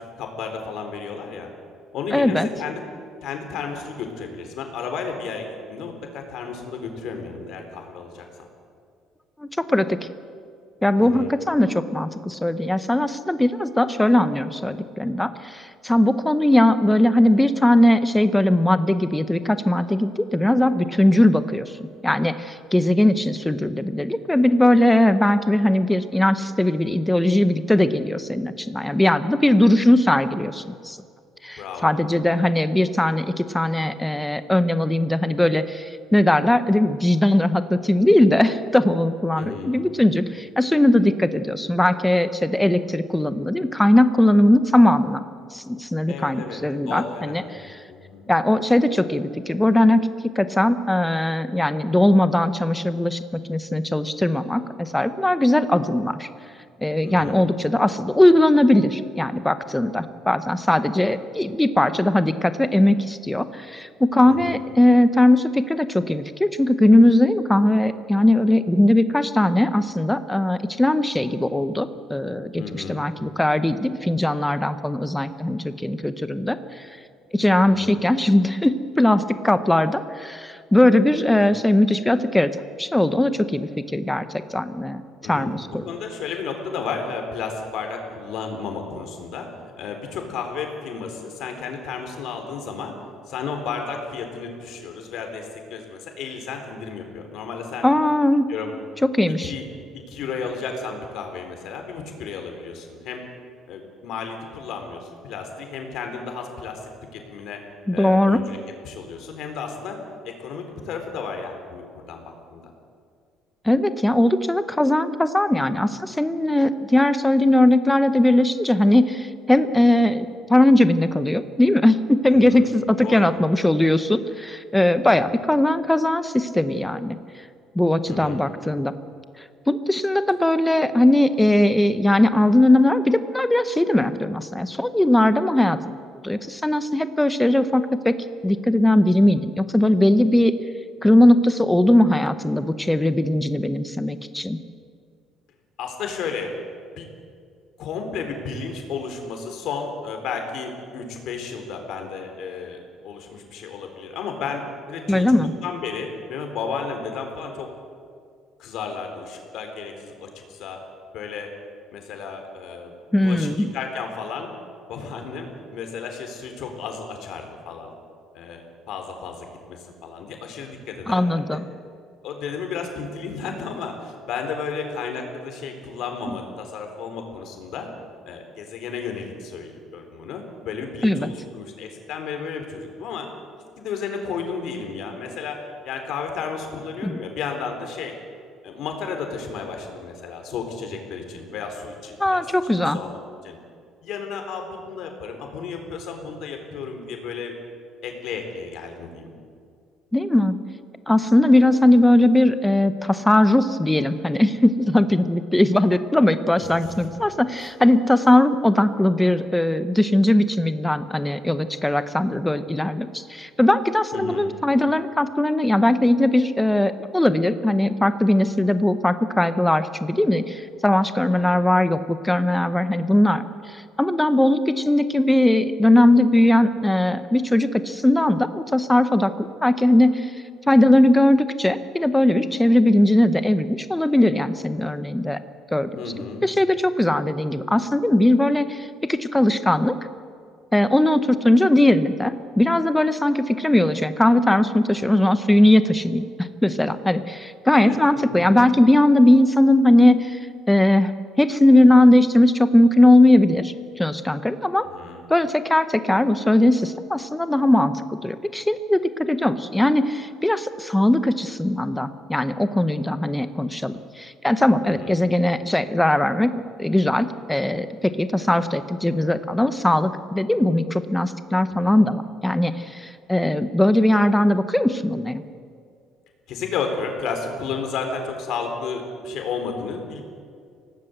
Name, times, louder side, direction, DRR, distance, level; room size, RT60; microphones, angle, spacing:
voice 1, 0.2-1.5 1.9-2.8 3.2-8.3 11.0-11.3 31.6-31.9 32.2-32.5 39.4-39.8 46.1-46.6 46.9-48.3 57.0-57.4 64.3-64.6 72.6-73.0 77.6-78.0 81.3-81.5 85.2-89.5 89.8-92.9 93.3-97.9 98.5-98.7 99.4-99.7 99.9-103.2 103.7-106.8 107.1-107.6 107.9-108.6 108.8-110.0 110.2-112.7 122.3-122.7 123.0-123.3 125.1-125.3 128.1-128.4 145.8-146.5 147.0-147.1 147.8-155.3 155.6-157.7 158.6-160.8 161.1-161.5 161.9-162.9 163.2-164.5 164.9-167.9 168.3-171.6 172.2-177.9 178.3-183.3 183.8-188.1 188.6-192.4 192.7-193.6 194.0-197.5 198.0-199.3 206.6-207.1 214.1-214.4 221.3-221.6 236.0-236.4 247.7-248.5 254.8-255.2 264.9-265.1 271.7-272.0 276.5-280.2, left 5 dB, 55° left, 4 dB, 3.9 m, -33 dB
voice 2, 2.1-2.5 9.4-10.0 10.8-31.0 31.4-45.2 45.5-47.8 48.3-50.0 50.4-53.2 53.5-56.3 56.8-76.6 77.3-82.5 82.8-84.3 84.5-85.0 85.3-85.8 97.8-98.5 99.0-99.5 107.9-108.4 113.6-127.2 127.7-128.9 129.7-135.8 136.2-138.1 138.4-140.5 141.0-144.6 155.1-155.5 163.1-163.7 171.1-171.6 181.0-181.3 187.0-187.2 192.2-193.0 200.1-200.5 201.1-223.5 224.0-230.3 230.7-235.4 235.7-235.9 236.4-239.9 240.7-250.4 250.7-251.1 251.4-254.8 255.3-266.5 266.8-275.4, left 1 dB, 5° left, 11 dB, 0.8 m, -19 dB
25.0 x 18.0 x 8.0 m, 2.2 s
cardioid pair, 180°, 0 cm